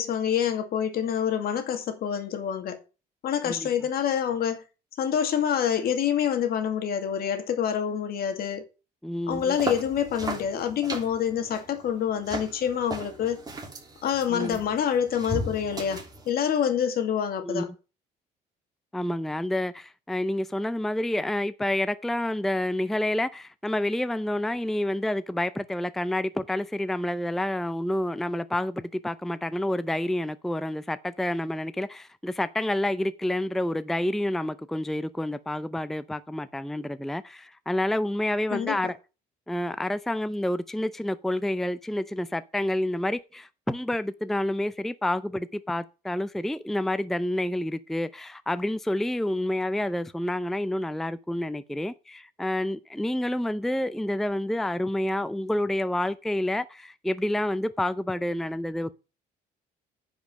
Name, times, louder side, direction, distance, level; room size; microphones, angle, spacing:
voice 1, 0.0-2.8 3.2-4.6 5.0-8.7 9.3-13.4 14.0-17.7 38.5-38.8, left 8 dB, 65° left, 2.1 m, -27 dB
voice 2, 9.0-9.6 14.3-14.6 17.4-17.7 18.9-39.0 39.5-58.9, left 1 dB, ahead, 0.5 m, -29 dB
sound 1, 9.3-16.3, right 2 dB, 25° right, 3.2 m, -37 dB
10.0 x 5.3 x 6.1 m
cardioid pair, 110°, 17 cm